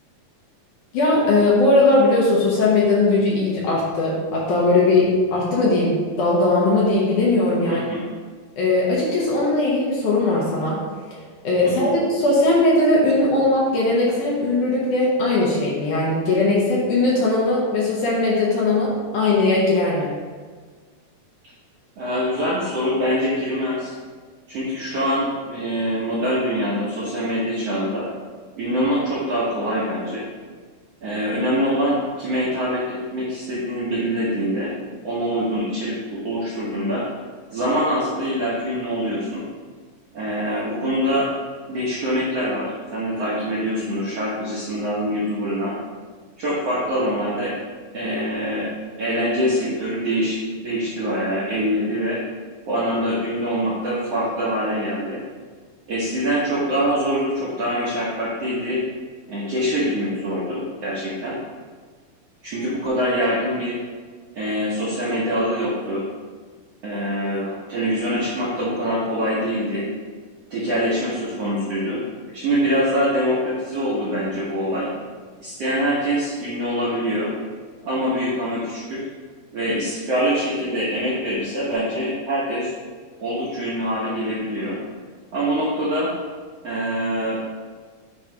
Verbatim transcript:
Ya e, bu aralar biliyorsun sosyal medyanın gücü iyice arttı. Hatta böyle bir arttı mı diyeyim, dalgalandı mı diyeyim bilemiyorum yani. E, açıkçası onunla ilgili bir sorum var sana. E, sence sosyal medyada ünlü olmak geleneksel ünlülükle aynı şey mi? Yani geleneksel ünlü tanımı ve sosyal medya tanımı aynıya girer mi? Ee, güzel bir soru. Bence girmez. Çünkü şu an e, modern dünyada, sosyal medya çağında ünlü olmak çok daha kolay bence. Ee, önemli olan kime hitap etmek istediğini belirlediğinde, ona uygun içerik oluşturduğunda zaman azlığıyla ünlü oluyorsun. Ee, bu konuda değişik örnekler var. Sen de takip ediyorsundur şarkıcısından YouTuber'ına. Çok farklı alanlarda eee eğlence sektörü değiş, değişti bayağı, evrildi ve bu anlamda ünlü olmakta farklı hale geldi. Eskiden çok daha zordu, çok daha meşakkatliydi. Yani keşfedilmek zordu gerçekten. Çünkü bu kadar yaygın bir eee, sosyal medya ağı yoktu. Eee, televizyona çıkmak da bu kadar kolay değildi. Tekelleşme söz konusuydu. Şimdi biraz daha demokratize oldu bence bu olay. İsteyen herkes ünlü olabiliyor. Ama büyük ama küçük ve istikrarlı bir şekilde emek verirse bence herkes oldukça ünlü hale gelebiliyor. Ama bu noktada eee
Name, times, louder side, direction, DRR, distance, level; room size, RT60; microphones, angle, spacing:
voice 1, 0.9-7.9 8.6-10.8 11.4-20.1, left 2 dB, 65° left, -5 dB, 2.3 m, -19 dB
voice 2, 7.7-8.0 11.6-11.9 22.0-23.9 24.5-28.1 28.6-30.3 31.0-34.7 35.0-37.0 37.5-39.4 40.1-45.7 46.4-47.5 47.9-48.7 49.0-52.2 52.7-55.2 55.9-58.8 59.3-61.4 62.4-63.8 64.3-66.1 66.8-69.9 70.5-72.0 72.3-74.9 75.4-77.3 77.8-79.0 79.5-82.7 83.2-84.8 85.3-86.1 86.6-87.4, equal, 65° right, -9 dB, 1.5 m, -24 dB
8.5 x 3.2 x 4.6 m, 1.5 s
omnidirectional pair, 4.4 m